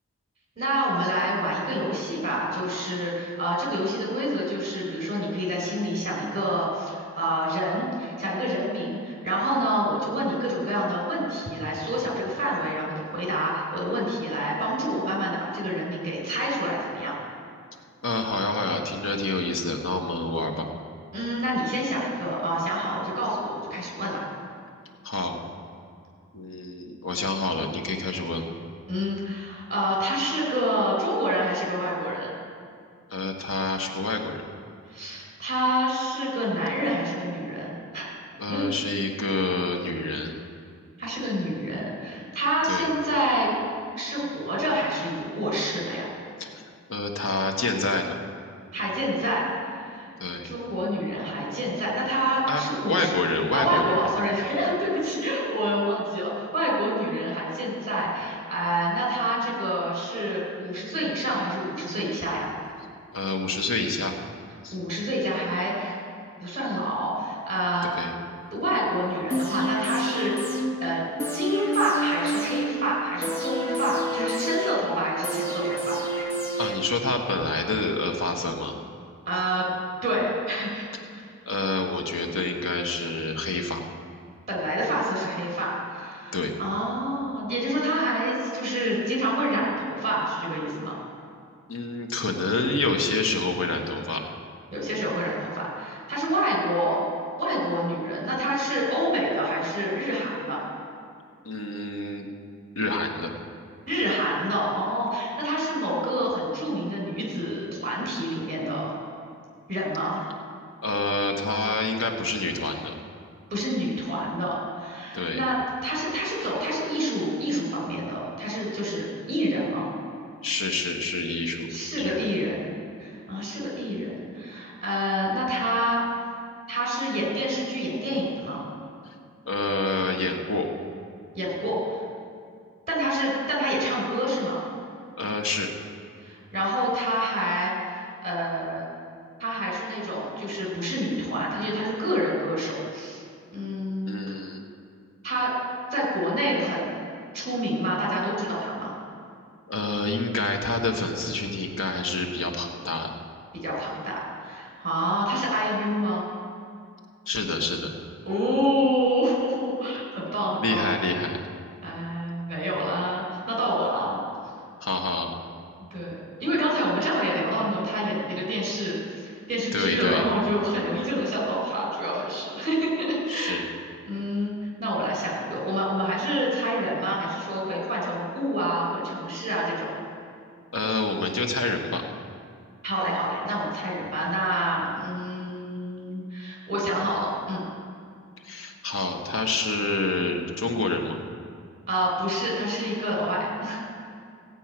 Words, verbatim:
那我们来玩一个游戏吧，就是呃，这个游戏的规则就是，比如说你可以在心里想一个呃人，想一个人名，然后呢，我就问你各种各样的问题来缩小这个范围，然后你回答我的问题来帮助我慢慢的把这个人名给猜出来，怎么样？嗯，好呀好呀，听着挺有意思的，那我们玩吧。嗯，那你先想一个，呃，想好了就告诉我，我就开始问了。好，嗯，我想好了，你可以开始问了。嗯，呃，他是个中国人还是个外国人？呃，他是个外国人。他是个男人还是个女人？呃，是一个女人。她是个女人，她对。现在是活着还是已经过世了呀？呃，他健在的。还健在。对。中国女人还健在，那她是啊，五十外国人，啊，外国人。外国，sorry sorry，对不起，我忘记了，外国女人还健在，哎、那她这个是五十岁以上还是五十岁以下呀？呃，五十岁以下。五十岁以下还不算老，呃，对。外国女人的话，那她是呃金发还是黑发还是棕发，就是深色头发还是浅色头发？啊，你说他本来的呃发色吗？呃，对，呃，我觉得应该是黑发。本来的发色是黑发，对。哦，也就是说她还就是经常会染头发，是这个意思吗？嗯，可能有些时候会染头发。有些时候会染头发。她是外国外国女人，那她是欧美的还是日韩的？嗯，日韩的。日韩的哦，那她是某个很著名的女子团体里面的人吗？呃，她应该不是女团的。不是女团的，对。那她是她是走她是艺术艺术方面的，她是就是艺人吗？是是是艺术是个艺人。艺人啊，是个艺人。呃，那她她是演电视剧、演电影的吗？呃，演过。演过，但她是但她也唱歌是吗？呃，是。然后她还呃，她还是那种就是不是女团，她就她是个人歌手。嗯，嗯，她在国内很出名吗？大家都知道她吗？呃，应该她的粉丝群体应该还是比较庞大的。比较庞大。啊，她是 I U 吗？是的，是的。哦，很棒很厉棒。害厉害。哎，没有啦，那到我了啊。好好。对，因为刚才我们正好也聊到呢，他演的那个电视电视剧的，然对对。后我就很容易就能想到他，主要是。是。嗯，那我来想一个，我们我们还是猜人吗？还是说可以换成物啊或者城市啊这种？呃，我们就猜人吧。好嘞好嘞，那我们猜人吧。那嗯，我想好了，嗯，好，他是中国人吗？啊、不是，他是一个老外。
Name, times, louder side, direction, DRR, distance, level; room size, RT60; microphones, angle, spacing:
voice 1, 0.6-17.2 21.1-24.3 28.9-32.4 34.9-38.1 38.5-38.7 41.0-43.5 43.9-46.1 48.7-49.4 49.7-50.1 50.4-53.2 53.5-62.5 64.7-66.0 66.4-67.9 68.5-71.0 71.3-76.0 79.3-79.6 80.0-80.9 84.5-91.0 94.7-97.0 97.4-100.6 103.9-108.9 109.7-110.2 113.5-115.5 115.8-119.9 121.7-122.6 123.0-126.0 126.7-128.7 131.3-132.0 132.9-134.6 136.2-138.8 139.4-143.2 143.5-144.4 145.2-145.5 145.9-146.9 147.3-148.9 153.6-156.3 158.3-160.9 161.8-164.2 165.9-169.0 169.2-173.6 174.1-179.9 182.8-187.6 191.9-193.8, equal, 35° right, -2 dB, 4.3 m, -27 dB
voice 2, 18.0-20.7 25.0-25.4 26.3-28.5 33.1-34.4 38.4-40.3 42.7-42.9 46.4-46.5 46.9-48.2 50.2-50.5 52.5-54.0 63.1-64.1 64.6-64.8 67.8-68.1 76.6-78.7 81.5-83.8 86.3-86.5 91.7-94.2 101.4-102.3 102.8-103.3 110.8-112.9 115.1-115.4 120.4-121.7 122.0-122.2 129.4-130.7 135.2-135.7 144.0-144.6 149.7-153.1 157.3-157.9 160.6-161.4 164.8-165.3 169.7-170.2 173.3-173.6 180.7-182.0 188.4-191.2, left 3 dB, 90° left, 3 dB, 1.3 m, -27 dB
sound 1, 69.3-77.3 77.6-77.7, equal, 10° left, 1.2 m, -29 dB
16.0 x 5.4 x 9.0 m, 2.2 s
head